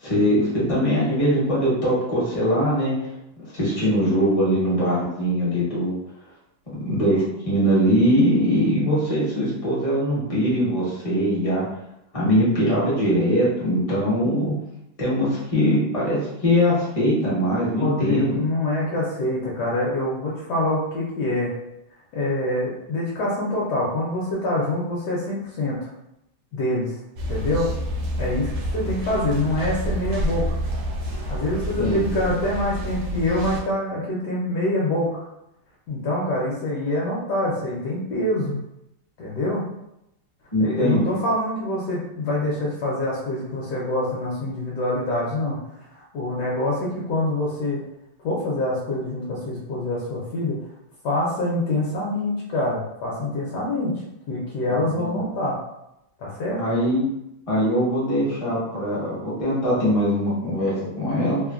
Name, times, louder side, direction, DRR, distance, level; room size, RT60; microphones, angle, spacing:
voice 1, 0.0-2.9 3.5-5.9 6.8-11.6 12.1-14.5 15.0-18.4 31.7-32.3 40.5-41.2 54.7-55.1 56.6-57.0 57.5-61.4, equal, 30° left, -8 dB, 0.6 m, -22 dB
voice 2, 17.7-21.5 22.1-25.9 26.5-26.9 27.3-27.7 28.2-30.4 31.3-35.3 35.9-38.6 39.2-39.6 40.6-45.6 45.9-47.8 48.2-50.6 51.0-53.9 54.3-55.6 56.2-56.6, left 1 dB, 70° left, -5 dB, 1.1 m, -25 dB
sound 1, 27.2-33.6, equal, 70° right, 1.0 m, -28 dB
3.1 x 2.1 x 2.3 m, 0.85 s
omnidirectional pair, 2.0 m